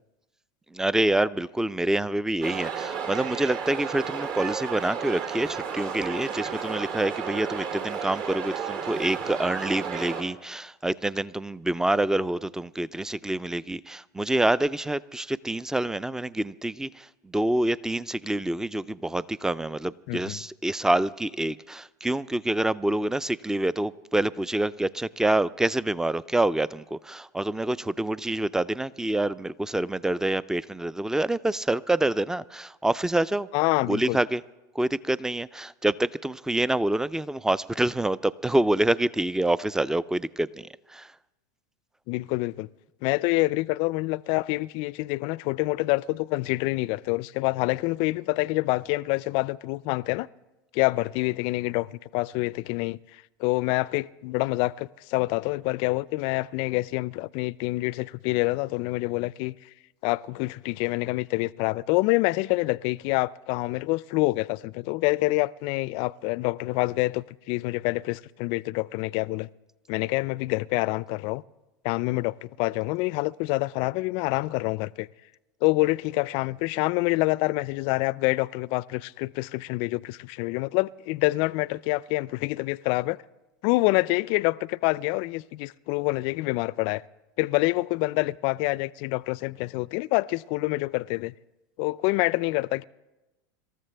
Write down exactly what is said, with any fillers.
अरे यार बिल्कुल मेरे यहाँ पे भी यही है। मतलब मुझे लगता है कि फिर तुमने पॉलिसी बना क्यों रखी है छुट्टियों के लिए, जिसमें तुमने लिखा है कि भैया तुम इतने दिन काम करोगे तो तुमको एक अर्न लीव मिलेगी, और इतने दिन तुम बीमार अगर हो तो तुमको इतनी सिक लीव मिलेगी। मुझे याद है कि शायद पिछले तीन साल में ना मैंने गिनती की दो या तीन सिक लीव ली होगी, जो कि बहुत ही कम है। मतलब हम्म। जैसे इस साल की एक। क्यों? क्योंकि अगर आप बोलोगे ना सिक लीव है तो वो पहले पूछेगा कि अच्छा क्या, कैसे बीमार हो, क्या हो गया तुमको। और तुमने कोई छोटी मोटी चीज बता दी ना कि यार मेरे को सर में दर्द है या पेट में दर्द है, तो बोले अरे बस सर का दर्द है ना, ऑफिस आ जाओ हाँ गोली खा बिल्कुल। के, कोई दिक्कत नहीं है। जब तक कि तुम उसको ये ना बोलो ना कि तुम हॉस्पिटल में हो, तब तक वो बोलेगा कि ठीक है ऑफिस आ जाओ, कोई दिक्कत नहीं है। बिल्कुल, बिल्कुल। मैं तो ये एग्री करता हूँ और मुझे लगता है आप ये भी चीज़ ये चीज़ देखो ना, छोटे-मोटे दर्द को तो कंसीडर ही नहीं करते और उसके बाद हालाँकि उनको ये भी पता है कि जब बाकी एम्प्लॉयी से बाद में प्रूफ माँगते हैं ना, कि आप भर्ती हुए थे कि नहीं, कि डॉक्टर के पास हुए थे कि नहीं। तो मैं आपको एक बड़ा मज़ाक का किस्सा बताता हूँ। एक बार क्या हुआ कि मैं अपने एक ऐसी एम्प अपनी टीम लीड से छुट्टी ले रहा था, तो उन्होंने मुझे बोला कि आपको क्यों छुट्टी चाहिए? मैंने कहा मेरी तबीयत ख़राब है। तो वो मुझे मैसेज करने लग गई कि आप कहाँ हो? मेरे को फ्लू हो गया था असल में। तो वो कह कह रही आपने आप डॉक्टर के पास गए तो प्लीज़ मुझे पहले प्रिस्क्रिप्शन भेज दो, डॉक्टर ने क्या बोला है? मैंने कहा मैं अभी घर पे आराम कर रहा हूँ। शाम में मैं डॉक्टर के पास जाऊँगा, मेरी हालत कुछ ज़्यादा ख़राब है, अभी मैं आराम कर रहा हूँ घर पे। तो वो बोले ठीक है आप शाम में, फिर शाम में मुझे लगातार मैसेजेस आ रहे हैं, आप गए डॉक्टर के पास, प्रिस्क्रि प्रिस्क्रिप्शन भेजो, प्रिस्क्रिप्शन भेजो। मतलब इट डज़ नॉट मैटर कि आपके एम्प्लॉयी की तबीयत ख़राब है, प्रूव होना चाहिए कि ये डॉक्टर के पास गया और ये इसकी चीज़ प्रूव होना चाहिए कि बीमार पड़ा है। फिर भले ही वो कोई बंदा लिखवा के आ जाए किसी डॉक्टर से, जैसे होती है ना बातचीत स्कूलों में जो करते थे, तो कोई मैटर नहीं करता कि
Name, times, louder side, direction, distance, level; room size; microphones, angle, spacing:
voice 1, 0.7-33.5 33.9-34.4 34.7-41.1, right 1 dB, 5° right, 0.4 m, -27 dB
sound 1, 2.4-10.2, right 6 dB, 45° right, 2.6 m, -32 dB
voice 2, 20.1-20.4 33.5-34.2 42.1-42.7 43.0-50.3 50.7-53.0 53.4-59.5 60.0-69.5 69.9-71.4 71.8-75.1 75.6-83.2 83.6-87.0 87.4-91.3 91.8-92.8, left 22 dB, 55° left, 0.4 m, -26 dB
26.0 x 13.5 x 3.4 m
hypercardioid pair, 95°, 11 cm